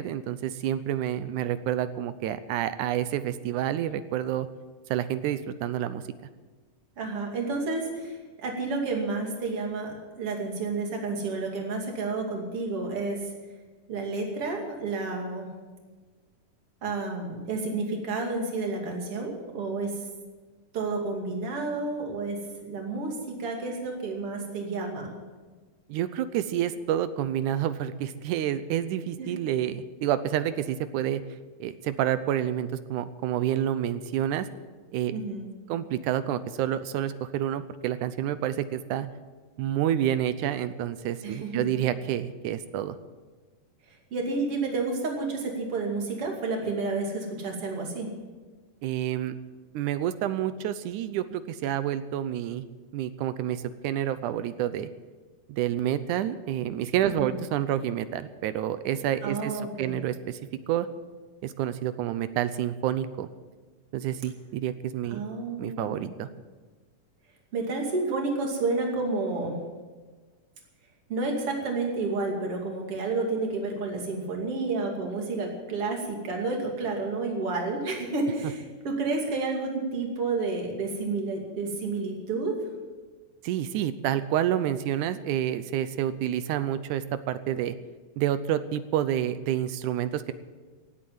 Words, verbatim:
entonces siempre me me recuerda como que a a ese festival y recuerdo, o sea, la gente disfrutando la música. Ajá. Entonces, a ti lo que más te llama la atención de esa canción, lo que más ha quedado contigo, ¿es la letra, la am, el significado en sí de la canción, o es todo combinado, o es la música? ¿Qué es lo que más te llama? Yo creo que sí es todo combinado, porque es que es difícil, eh, digo, a pesar de que sí se puede, eh, separar por elementos como como bien lo mencionas, eh, es Ujú. complicado como que solo solo escoger uno, porque la canción me parece que está muy bien hecha, entonces sí, yo diría que que es todo. Y a ti, dime, ¿te gusta mucho ese tipo de música? ¿Fue la primera vez que escuchaste algo así? Em, me gusta mucho, sí, yo creo que se ha vuelto mi mi como que mi subgénero favorito de del metal, eh, mis géneros favoritos Ujú. son rock y metal, pero esa ese subgénero Oh. específico es conocido como metal sinfónico. Entonces sí, diría que es mi mi Oh. favorito. Metal sinfónico suena como no exactamente igual, pero como que algo tiene que ver con la sinfonía, o con música clásica, no, y claro, no igual. ¿Tú crees que hay algún tipo de de simila de similitud? Sí, sí, tal cual lo mencionas, eh, se se utiliza mucho esta parte de de otro tipo de de instrumentos que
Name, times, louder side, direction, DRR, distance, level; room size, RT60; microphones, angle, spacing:
voice 1, 0.0-4.5 4.9-6.0 25.9-31.2 31.6-34.5 34.9-35.1 35.7-39.1 39.6-43.0 48.8-49.3 49.7-52.6 52.9-54.9 55.5-60.4 60.7-60.9 61.4-63.3 63.9-65.2 65.6-66.3 83.4-87.8 88.2-90.3, right 11 dB, 80° right, 13 dB, 2.0 m, -28 dB
voice 2, 7.0-13.3 13.9-15.5 16.8-19.9 20.7-22.4 22.6-25.1 29.2-29.3 35.1-35.5 41.2-41.7 43.9-48.1 57.2-57.4 59.2-60.0 65.1-66.0 67.5-69.6 71.1-82.6, right 3 dB, 45° right, 1 dB, 3.3 m, -30 dB
17.0 x 8.6 x 9.1 m, 1.3 s
omnidirectional pair, 3.8 m